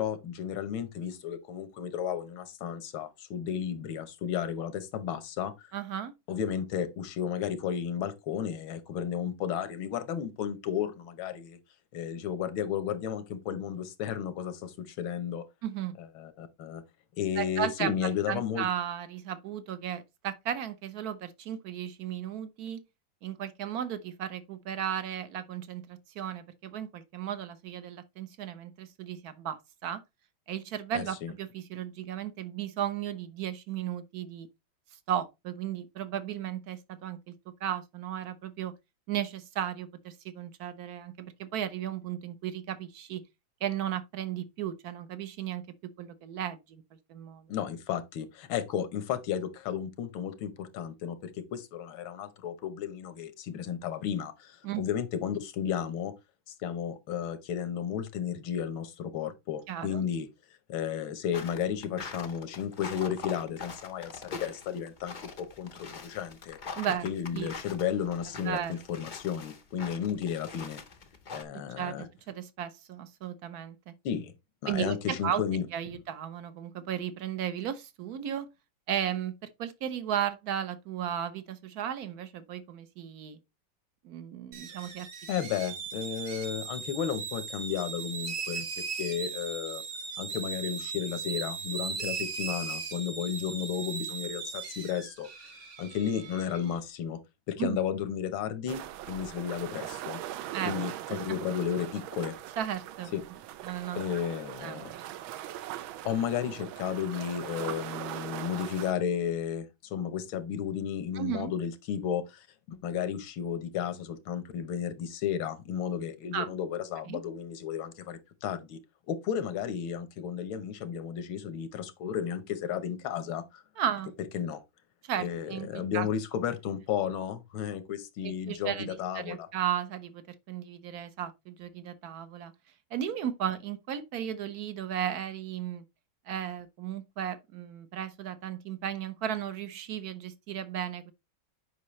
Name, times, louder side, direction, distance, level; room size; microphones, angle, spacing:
voice 1, 0.0-5.7 6.3-11.6 11.9-15.4 16.0-16.8 17.2-18.7 30.9-31.3 47.5-56.1 56.5-60.3 60.7-66.6 67.0-70.8 71.3-72.1 74.1-74.3 74.6-75.6 85.3-89.8 90.2-95.3 95.8-97.2 97.5-98.8 99.1-100.2 100.7-102.4 103.1-103.2 104.0-104.9 106.0-118.8 119.1-123.6 124.3-124.6 125.2-129.5, left 8 dB, 85° left, 1.7 m, -33 dB
voice 2, 5.7-6.1 15.6-16.0 17.4-17.9 18.3-22.8 23.2-30.0 30.5-34.5 35.1-38.7 39.1-43.2 43.6-46.8 47.1-47.5 54.6-54.8 59.7-60.1 66.8-67.5 68.4-68.8 71.5-73.9 74.7-75.0 75.2-75.4 75.7-78.5 78.9-83.4 84.0-85.1 97.6-97.8 100.5-101.2 102.6-103.1 103.6-104.0 104.6-105.2 111.1-111.5 116.3-116.5 117.1-117.2 123.8-124.1 125.0-126.1 128.2-132.5 132.9-135.8 136.3-141.1, right 10 dB, 65° right, 1.0 m, -35 dB
sound 1, 61.3-71.4, left 5 dB, 60° left, 0.4 m, -44 dB
sound 2, 84.5-96.8, right 5 dB, 45° right, 1.2 m, -38 dB
sound 3, 98.7-108.9, right 12 dB, 80° right, 1.4 m, -40 dB
8.4 x 5.5 x 3.1 m
omnidirectional pair, 2.2 m